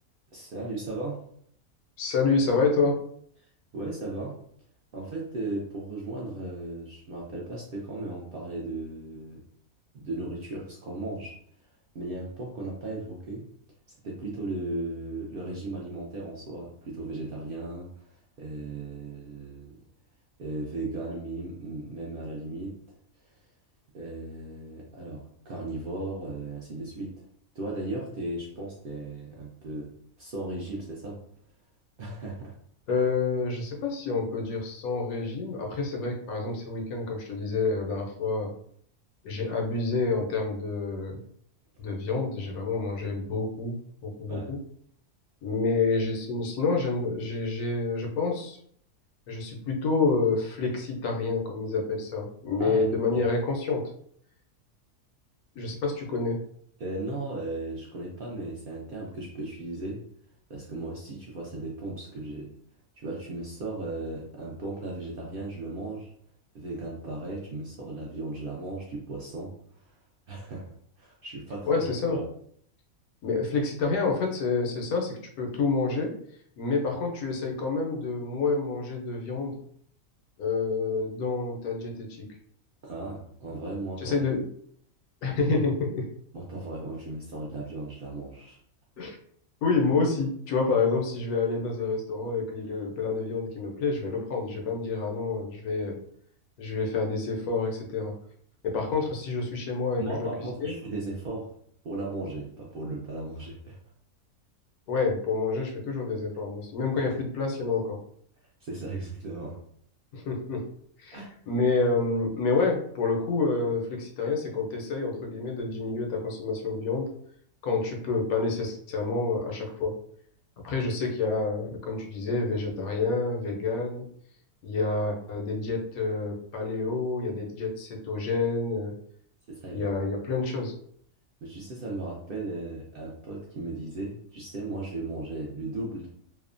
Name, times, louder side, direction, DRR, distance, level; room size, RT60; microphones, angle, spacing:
voice 1, 0.3-1.2 3.7-4.4 4.9-9.4 9.9-13.5 14.0-19.8 20.4-22.8 23.2-23.4 23.9-27.2 27.5-29.9 30.2-31.2 32.0-32.6 32.9-33.0 44.3-44.5 52.6-52.9 53.1-53.2 56.8-60.0 60.5-62.5 62.9-66.1 66.5-70.0 70.3-72.2 82.8-84.2 86.3-88.6 100.0-101.5 101.8-103.8 108.6-109.6 111.1-111.3 129.5-129.9 131.4-136.1, right 2 dB, 75° right, -3 dB, 0.5 m, -36 dB
voice 2, 2.0-3.0 32.9-38.5 39.2-41.2 41.8-44.6 45.4-48.6 49.3-53.9 55.5-56.4 71.7-72.2 73.2-76.1 76.6-79.6 80.4-82.3 84.0-84.5 85.2-86.1 89.0-89.2 89.6-96.0 96.6-98.1 98.6-100.3 100.6-100.7 104.9-108.0 110.1-110.7 111.0-111.2 111.5-117.1 117.6-119.9 120.6-124.1 124.6-128.9 129.7-130.7, left 4 dB, 90° left, 1 dB, 1.1 m, -28 dB
2.7 x 2.1 x 2.4 m, 0.64 s
omnidirectional pair, 1.5 m